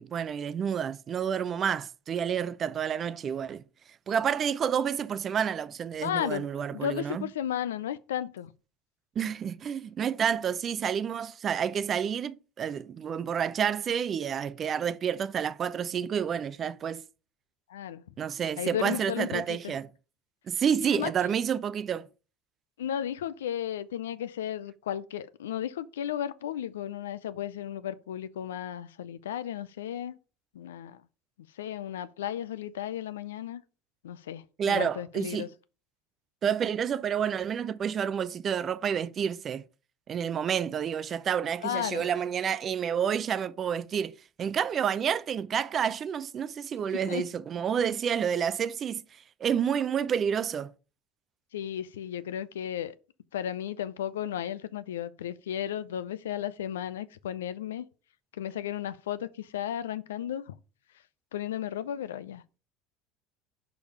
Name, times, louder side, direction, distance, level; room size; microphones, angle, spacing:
voice 1, 0.0-3.6 4.1-7.3 9.2-17.0 18.2-19.9 20.5-22.1 34.6-35.5 36.4-39.6 40.1-49.0 49.4-50.7, right 8 dB, 40° right, 0.5 m, -29 dB
voice 2, 6.0-8.5 17.7-18.0 18.6-19.7 20.9-21.1 22.8-30.2 30.5-31.0 31.6-33.6 34.0-35.5 41.6-42.1 47.1-47.2 51.5-53.0 53.3-57.9 58.4-60.6 61.3-62.4, left 10 dB, 85° left, 0.4 m, -34 dB
5.2 x 4.8 x 5.2 m
hypercardioid pair, 80°, 0 cm